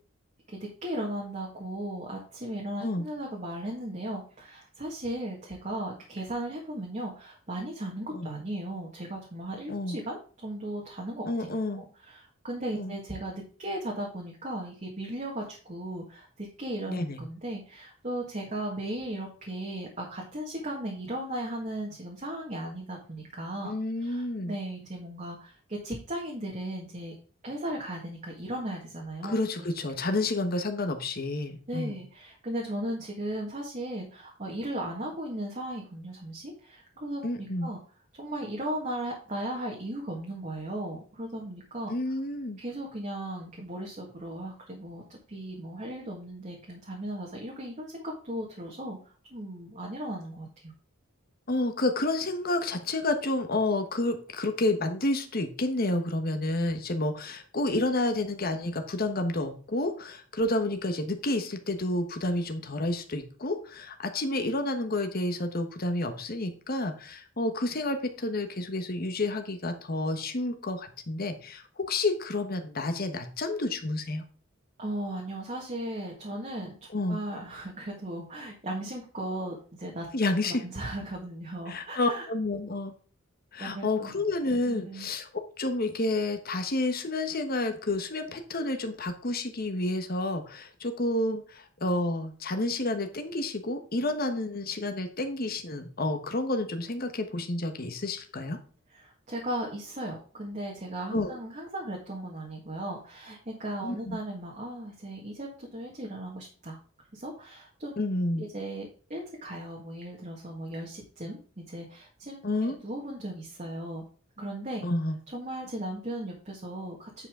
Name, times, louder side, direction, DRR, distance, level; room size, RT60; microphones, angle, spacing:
voice 1, 0.5-11.3 11.7-23.7 24.0-27.2 27.4-29.3 31.7-37.8 38.1-41.9 42.6-49.0 49.3-50.7 74.8-80.1 80.4-82.3 83.6-84.1 84.7-85.1 98.9-106.8 107.1-107.9 108.4-114.0 114.4-114.8 115.3-117.3, right 1 dB, 35° right, -1 dB, 1.7 m, -36 dB
voice 2, 11.2-11.8 12.7-12.9 16.9-17.2 23.6-24.5 29.2-32.0 37.2-37.7 41.9-42.6 51.5-74.2 76.9-77.2 80.1-80.6 81.7-82.9 83.5-85.3 85.6-98.6 101.1-101.3 103.8-104.2 108.0-108.5 112.4-112.8 114.8-115.2, left 2 dB, 45° left, 6 dB, 1.2 m, -30 dB
9.5 x 5.7 x 3.7 m, 0.41 s
head